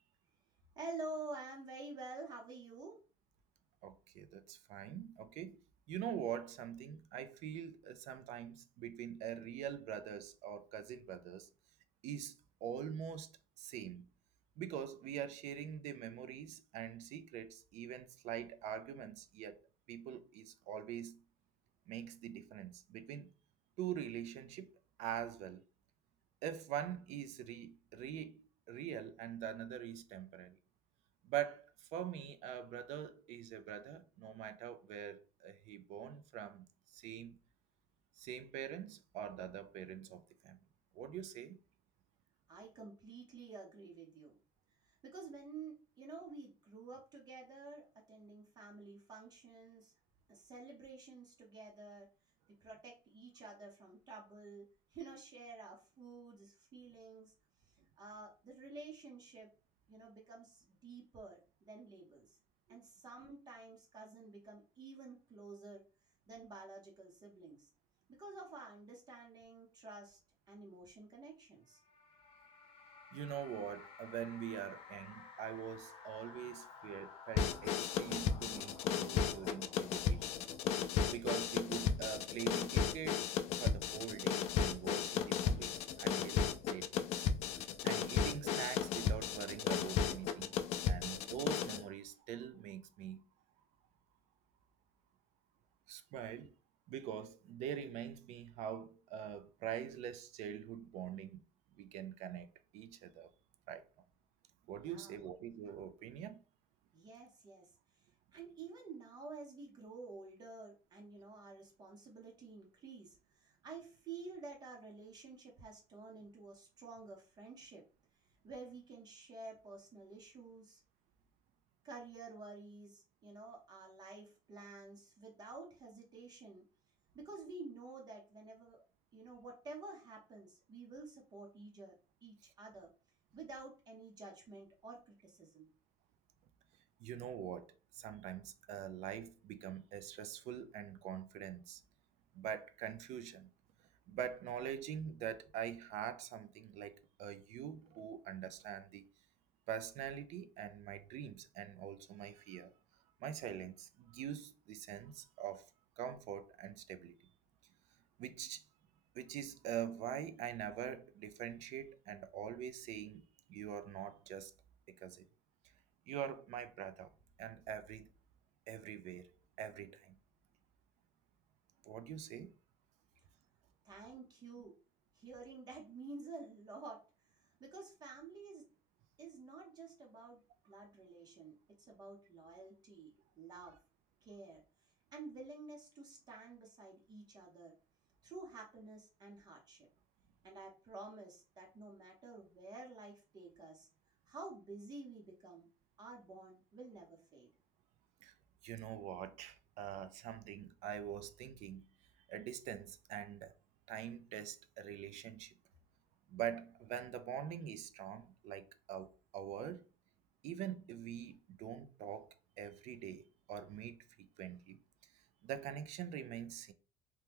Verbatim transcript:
Hello, I'm very well. How are you? Okay, that's fine. Okay. You know what? Something I feel uh, sometimes between a real brothers or cousin brothers is almost same because we are sharing the memories and secrets, even slight arguments, yet people is always makes the difference between two relationship as well. If one is re, re, real and the another is temporary. But for me, a brother is a brother, no matter where uh, he born from, same same parents or the other parents of the family. What do you say? I completely agree with you. Because when, you know, we grew up together, attending family functions, uh, celebrations together, we protect each other from trouble, you know, share our foods, feelings, uh, the relationship, you know, becomes deeper than labels. And sometimes cousin become even closer than biological siblings because of our understanding, trust, and emotion connections. You know what? When we are young, I was always feel, felt extremely during celebration because we could uh, play cricket for the whole day and watch the movies until late and eating snacks without worrying about anything. And those memories still makes me smile because they reminds me how uh, priceless childhood bonding we can connect each other right now. What do you say? Yeah. What is your opinion? Yes, yes. And even now, as we grow older and you know our responsibility increase, I feel that our relationship has turned into a stronger friendship where we can share personal issues, career worries, you know, our life plans without hesitation because we know that whenever, you know, whatever happens, we will support each, o- each other without any judgment or criticism. You know what? Sometimes uh, life become a stressful and confidence, but confusion. But acknowledging that I had something like a you who understand the personality and my dreams and also my fear. My silence gives the sense of comfort and stability, which which is uh, why I never differentiate and always saying you are not just a cousin. You are my brother and every everywhere, every time. What do you say? Thank you. Hearing that means a lot because family is is not just about blood relation. It's about loyalty, love, care, and willingness to stand beside each other through happiness and hardship. And I promise that no matter where life take us, how busy we become, our bond will never fade. You know what? Uh, something I was thinking a distance and time test a relationship. But when the bonding is strong, like a our, even if we don't talk every day or meet frequently, the connection remains same.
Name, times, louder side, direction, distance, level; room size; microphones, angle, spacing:
voice 1, 0.8-3.0 42.5-44.3 44.8-49.9 50.3-52.1 52.6-54.6 54.9-57.3 58.0-59.5 59.9-62.4 62.7-65.8 66.3-67.7 68.1-70.2 70.5-71.8 104.8-105.2 106.9-107.7 108.3-117.9 118.4-120.8 121.8-126.6 127.1-128.8 129.1-131.9 132.2-132.9 133.3-135.7 173.8-174.8 175.1-177.0 177.6-178.6 179.2-183.8 184.2-184.6 185.1-187.7 188.2-189.9 190.4-193.9 194.3-195.7 196.0-197.5, right 3 dB, 35° right, 0.7 m, -51 dB
voice 2, 3.8-5.6 5.9-11.5 12.0-12.4 12.6-13.3 13.6-14.1 14.6-19.6 19.9-21.2 21.9-23.3 23.8-24.7 25.0-25.6 26.4-30.6 31.2-36.6 36.9-37.4 38.2-40.6 40.9-41.6 73.1-80.6 81.1-83.3 83.6-93.2 95.9-96.5 96.9-101.4 101.8-103.3 103.7-103.8 104.7-106.4 137.0-141.8 142.3-143.5 144.1-149.0 149.7-152.7 153.2-155.7 156.0-157.3 158.2-158.6 159.1-163.2 163.5-164.5 164.9-165.2 166.1-167.1 167.4-168.1 168.7-169.3 169.6-170.1 171.8-172.5 198.2-198.3 198.6-201.9 202.3-203.5 203.9-205.5 206.3-209.8 210.4-212.3 212.6-214.8 215.1-216.7, right 10 dB, 80° right, 0.4 m, -44 dB
sound 1, 71.7-81.4, left 5 dB, 50° left, 0.7 m, -56 dB
sound 2, 77.4-91.8, left 7 dB, 65° left, 0.4 m, -35 dB
2.9 x 2.1 x 3.4 m
cardioid pair, 160°, 12 cm